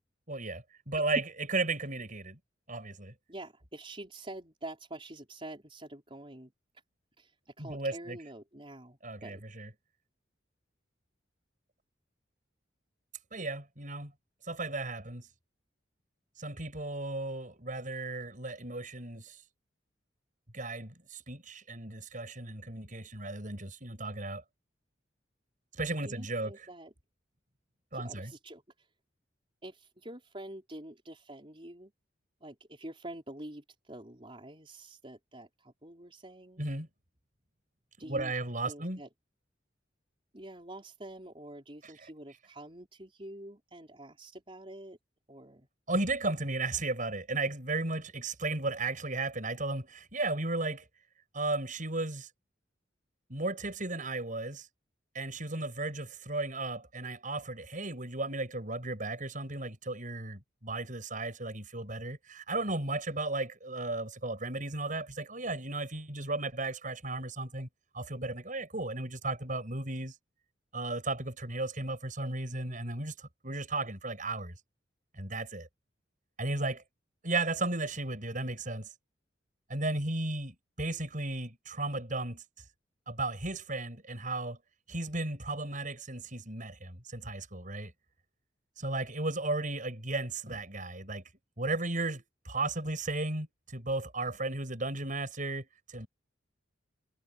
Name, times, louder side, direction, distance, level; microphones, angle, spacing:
voice 1, 0.3-1.2 1.5-2.4 2.7-3.1 7.6-8.2 9.0-9.7 13.3-14.1 14.5-15.3 16.4-19.4 20.5-24.4 25.7-26.5 27.9-28.3 36.6-36.9 38.0-39.0 45.9-50.9 51.3-52.3 53.3-54.7 55.1-67.7 67.9-70.1 70.7-74.5 75.2-75.7 76.4-76.8 77.2-78.9 79.7-82.4 83.1-84.6 84.9-87.9 88.8-91.2 91.6-96.1, right 2 dB, 45° right, 6.9 m, -35 dB
voice 2, 3.3-6.5 7.2-9.4 26.0-26.9 27.9-28.9 29.6-31.9 32.4-36.6 38.0-38.3 38.7-39.1 40.3-45.0 45.3-45.7, right 1 dB, 30° right, 4.8 m, -47 dB
head